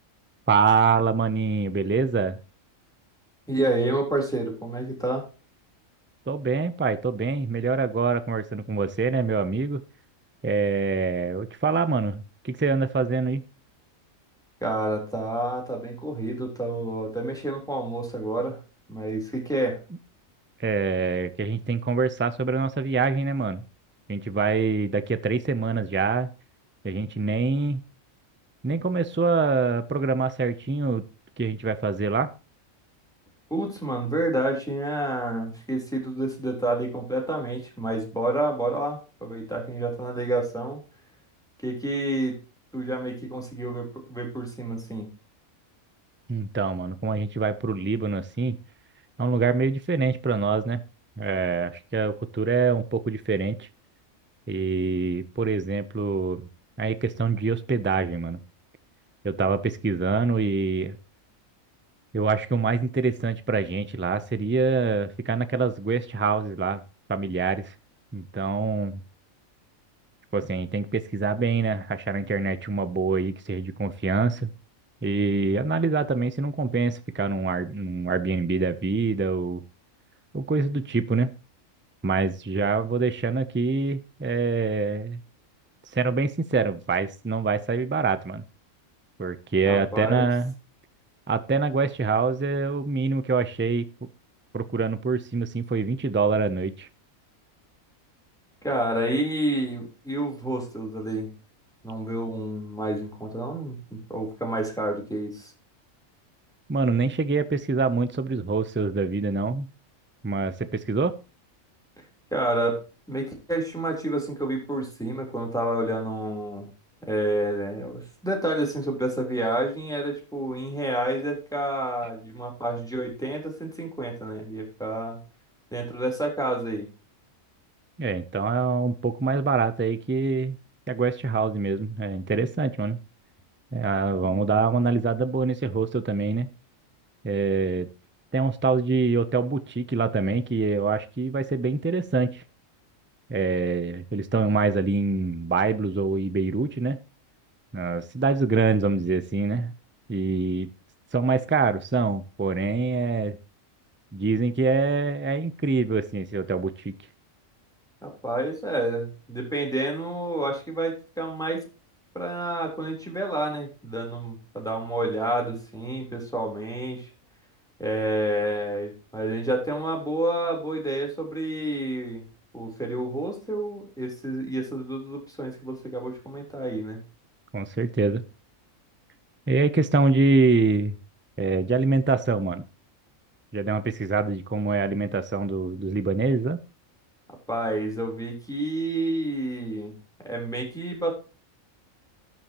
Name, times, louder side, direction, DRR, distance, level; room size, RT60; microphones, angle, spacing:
voice 1, 0.5-2.4 6.3-9.8 10.4-13.4 20.6-23.6 24.1-26.3 26.8-27.8 28.6-31.0 31.4-32.3 46.3-48.6 49.2-50.8 51.2-53.7 54.5-56.5 56.8-58.4 59.2-61.0 62.1-66.8 67.1-67.7 68.1-69.0 70.3-74.5 75.0-79.6 80.3-81.3 82.0-85.2 85.9-88.4 89.2-90.5 91.3-93.9 94.5-96.9 106.7-109.7 110.2-111.1 128.0-130.6 130.9-133.0 133.7-136.5 137.2-137.9 138.3-142.4 143.3-147.0 147.7-149.7 150.1-150.7 151.1-153.4 154.1-156.9 177.5-178.2 179.5-180.9 181.4-182.6 183.5-186.6, right 4 dB, 20° right, 13 dB, 0.3 m, -25 dB
voice 2, 3.5-5.2 14.6-18.6 18.9-19.8 33.5-40.8 41.6-42.4 42.7-45.1 89.7-90.2 98.6-101.3 101.8-105.5 112.3-112.8 113.1-116.7 117.1-125.2 125.7-126.9 158.0-161.6 162.1-167.1 167.8-172.2 172.5-177.0 187.5-190.0 190.2-191.1, right 1 dB, 5° left, 0 dB, 3.7 m, -29 dB
13.0 x 10.5 x 3.0 m, 0.34 s
omnidirectional pair, 1.4 m